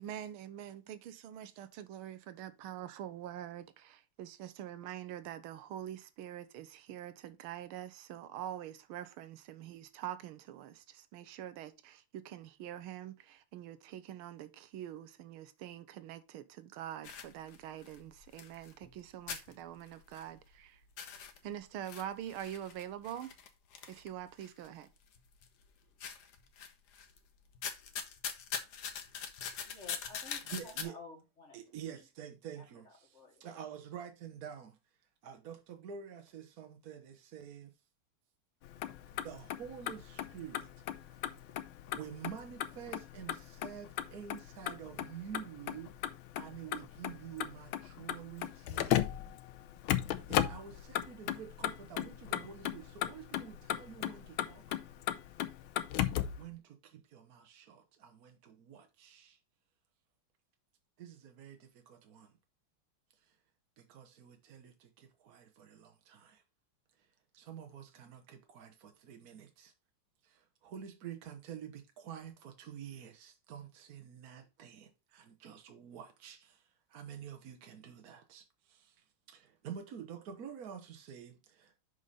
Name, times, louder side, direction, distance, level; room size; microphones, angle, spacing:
voice 1, 0.0-20.8 21.4-23.3 23.9-24.9, right 11 dB, 85° right, 1.6 m, -45 dB
sound 1, 17.0-19.0 19.3-20.6 20.8-24.7 25.1-25.7 26.0-27.2 27.5-30.8, left 7 dB, 60° left, 1.4 m, -43 dB
voice 2, 29.7-31.6 32.6-32.7 33.1-33.4, left 4 dB, 35° left, 1.8 m, -52 dB
voice 3, 30.4-31.0 31.5-34.8 35.2-37.7 39.1-41.2 41.9-46.0 46.4-49.1 50.3-54.6 56.4-59.4 61.0-62.3 63.1-63.4 63.8-66.4 67.0-67.1 67.3-69.7 70.2-81.8, right 8 dB, 55° right, 1.1 m, -48 dB
Motor vehicle (road), 38.6-56.4, left 12 dB, 80° left, 1.4 m, -37 dB
6.4 x 5.4 x 3.9 m
omnidirectional pair, 2.3 m